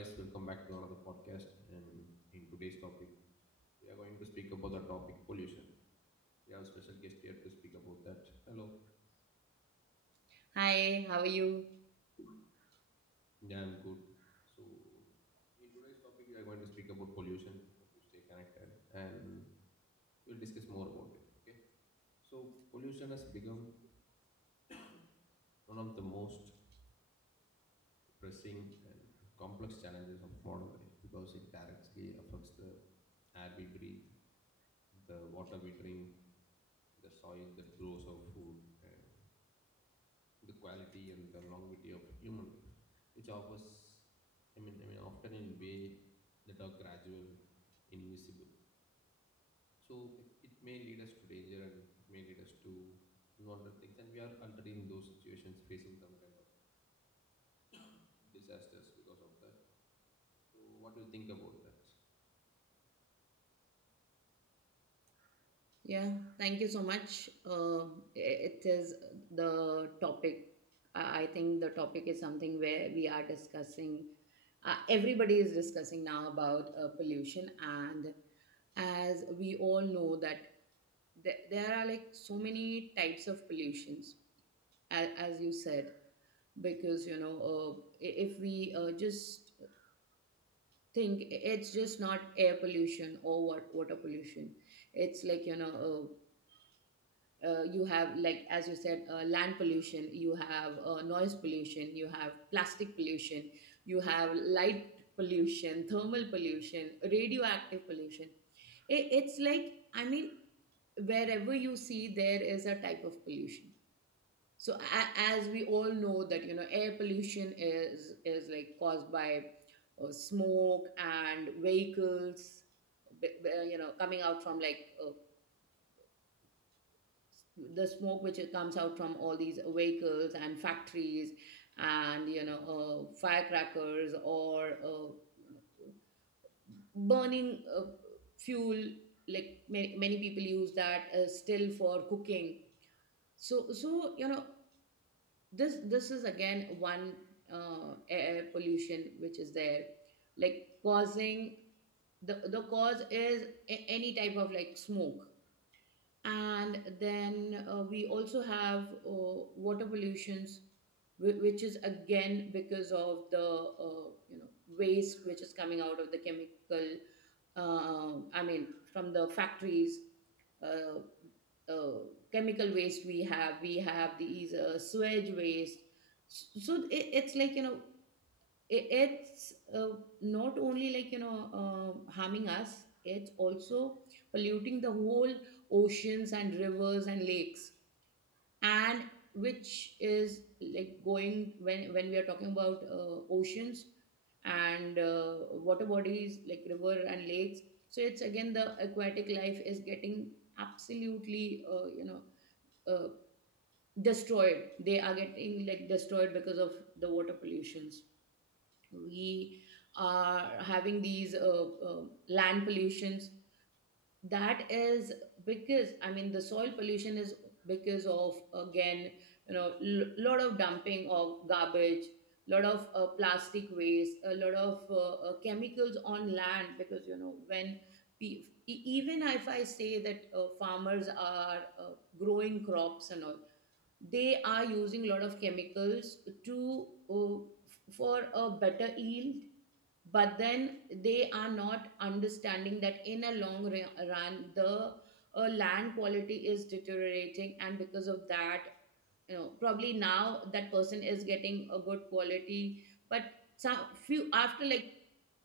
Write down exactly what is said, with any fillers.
Yes, welcome back to another podcast. And in today's topic, we are going to speak about the topic pollution. We have a special guest here to speak about that. Hello. Hi, how are you? Yeah, I'm good. So, in today's topic, we are going to speak about pollution. Hope you stay connected and we'll discuss more about it. Okay. So, pollution has become one of the most pressing and complex challenges of modern life because it directly affects the air we breathe, the water we drink, the soil that grows our food, and the quality and the longevity of human life, which offers, I mean, I mean, often in way that are gradual, invisible. So it, it may lead us to danger and it may lead us to non things, and we are already in those situations facing some kind of disasters because of that. So, what do you think about that? Yeah, thank you so much. Uh, it is the topic. I I think the topic is something where we are discussing. Uh, everybody is discussing now about uh, pollution, and as we all know that th- there are like so many types of pollutions, as, as you said, because you know uh, i- if we uh, just think it's just not air pollution or what water pollution, it's like you know uh, uh, you have, like as you said, uh, land pollution, you have uh, noise pollution, you have plastic pollution, you have light pollution, thermal pollution, radioactive pollution. it, it's like, I mean, wherever you see there is a type of pollution. So a- as we all know that you know air pollution is is like caused by uh, smoke and vehicles, b- b- you know coming out from like uh, the smoke which it comes out from all these vehicles and factories, and you know uh, firecrackers, or uh, burning uh, fuel, like many, many people use that uh, still for cooking. So so you know this this is again one uh, air pollution which is there, like causing, the the cause is a- any type of like smoke. And then uh, we also have uh, water pollutions, whi- which is again because of the uh, you know waste which is coming out of the chemical, uh, I mean from the factories. uh, uh, Chemical waste, we have we have these uh, sewage waste. S- so it, it's like you know it, it's uh, not only like you know uh, harming us, it's also polluting the whole oceans and rivers and lakes. And which is like going, when when we are talking about uh, oceans and uh, water bodies like river and lakes, so it's again the aquatic life is getting absolutely uh, you know uh, destroyed. They are getting like destroyed because of the water pollutions. We are having these uh, uh, land pollutions. That is because, I mean, the soil pollution is because of, again, you know l- lot of dumping of garbage, lot of uh, plastic waste, a lot of uh, uh, chemicals on land. Because you know when pe- e- even if I say that uh, farmers are uh, growing crops and all, they are using a lot of chemicals to uh, f- for a better yield. But then they are not understanding that in a long ra- run the uh, land quality is deteriorating, and because of that, you know probably now that person is getting a good quality, but some few after like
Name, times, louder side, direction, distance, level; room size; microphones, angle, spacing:
voice 1, 0.0-3.1 3.8-5.8 6.5-8.7 12.2-12.3 13.4-14.1 14.5-15.1 15.6-17.7 18.1-19.5 20.3-21.1 21.5-21.6 22.2-23.7 24.7-25.0 25.7-26.4 28.2-29.1 29.3-32.8 33.3-34.0 34.9-36.1 37.0-39.1 40.4-42.7 43.1-44.0 44.6-45.9 46.4-47.4 47.9-48.5 49.9-53.0 53.4-56.4 57.7-59.6 60.5-61.9, equal, 35° left, 3.0 m, -51 dB
voice 2, 10.5-11.8 65.8-70.5 70.9-74.1 74.6-78.1 78.8-80.5 81.2-84.1 84.9-85.9 86.6-89.7 90.9-96.2 97.4-104.9 105.2-108.3 108.6-110.3 111.0-113.7 114.6-119.5 120.0-122.5 123.1-125.2 127.6-135.9 136.7-139.0 139.3-142.6 143.4-144.5 145.5-147.2 147.5-149.9 150.4-151.5 152.2-155.2 156.2-160.6 161.2-167.0 167.6-170.0 170.6-171.1 171.7-175.8 176.3-177.9 178.7-187.7 188.6-193.8 194.4-197.6 197.9-200.3 200.6-202.2 202.9-203.2 204.0-208.0 208.9-213.4 214.2-219.1 219.5-222.1 222.5-227.8 228.2-233.4 234.0-237.5 237.9-239.4 240.1-245.0 245.3-248.7 249.3-252.8 253.1-253.3 253.6-254.8, right 5 dB, 50° right, 0.5 m, -35 dB
17.0 x 13.0 x 6.2 m
head